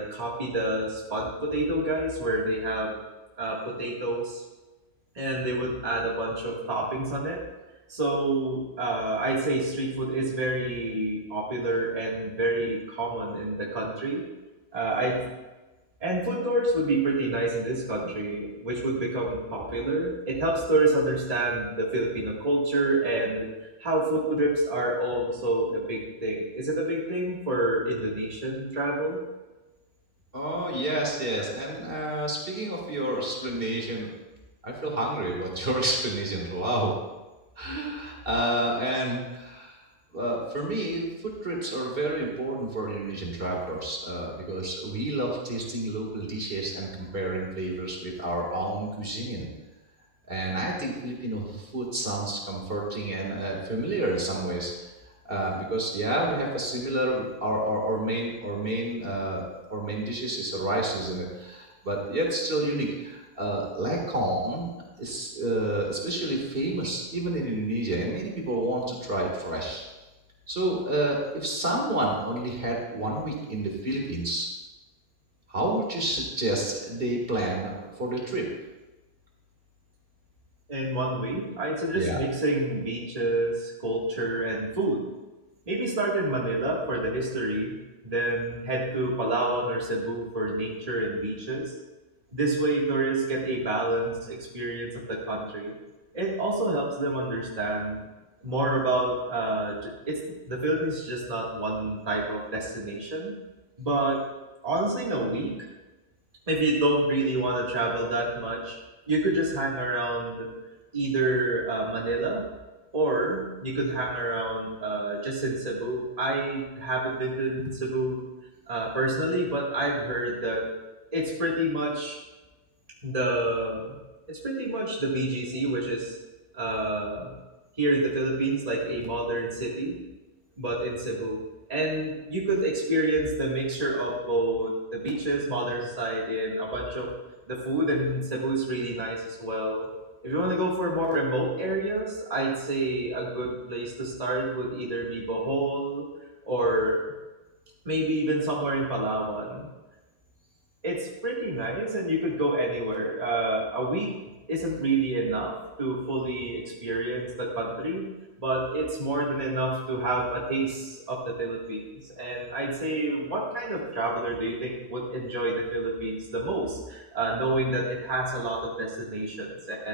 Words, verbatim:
copy the spot potato guys, where they have uh, potatoes and they would add a bunch of toppings on it. So uh, I'd say street food is very popular and very common in the country. Uh, I and food tours would be pretty nice in this country, which would become popular. It helps tourists understand the Filipino culture and how food trips are also a big thing. Is it a big thing for Indonesian travel? Oh, yes, yes. And uh, speaking of your explanation, I feel hungry about your explanation. Wow. Uh, and uh, for me, food trips are very important for Indonesian travelers uh, because we love tasting local dishes and comparing flavors with our own cuisine. And I think Filipino food sounds comforting and uh, familiar in some ways uh, because yeah, we have a similar our, our, our main our main uh, our main dishes is a rice, isn't it? But yet still unique. Uh, Lekong is uh, especially famous even in Indonesia, and many people want to try it fresh. So, uh, if someone only had one week in the Philippines, how would you suggest they plan for the trip? In one week, I'd suggest Yeah. mixing beaches, culture, and food. Maybe start in Manila for the history, then head to Palawan or Cebu for nature and beaches. This way, tourists get a balanced experience of the country. It also helps them understand more about uh, j- it's the Philippines is just not one type of destination, but honestly, in a week, if you don't really want to travel that much, you could just hang around either uh, Manila, or you could hang around uh, just in Cebu. I haven't been to Cebu uh, personally, but I've heard that it's pretty much the it's pretty much the B G C, which is uh, here in the Philippines, like a modern city, but in Cebu. And you could experience the mixture of both the beaches, modern society, and a bunch of the food. And Cebu is really nice as well. If you want to go for more remote areas, I'd say a good place to start would either be Bohol or maybe even somewhere in Palawan. It's pretty nice, and you could go anywhere. Uh, a week isn't really enough to fully experience the country, but it's more than enough to have a taste of the Philippines. And I'd say, what kind of traveler do you think would enjoy the Philippines the most, uh, knowing that it has a lot of destinations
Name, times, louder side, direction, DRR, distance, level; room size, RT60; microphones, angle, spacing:
voice 1, 0.0-3.0 3.4-4.4 5.2-7.4 7.9-14.3 14.7-15.2 16.0-23.5 23.8-29.2 80.7-85.1 85.7-87.8 88.0-91.7 92.3-95.7 96.1-98.1 98.4-103.4 103.8-104.2 104.6-105.6 106.5-108.8 109.1-110.5 110.9-112.5 112.9-118.3 118.7-120.7 121.1-122.2 123.0-123.9 124.3-126.2 126.5-127.3 127.8-130.0 130.6-131.4 131.7-137.1 137.5-139.9 140.2-146.0 146.5-147.0 147.9-149.7 150.8-158.1 158.4-169.9, right 1 dB, 30° right, -4 dB, 1.8 m, -28 dB
voice 2, 30.3-34.1 34.6-36.9 37.6-39.8 40.1-49.5 50.3-54.7 55.2-69.8 70.5-74.5 75.5-78.4 81.9-82.2, right 1 dB, 50° right, -1 dB, 2.1 m, -29 dB
13.5 x 12.5 x 2.4 m, 1.1 s
omnidirectional pair, 1.2 m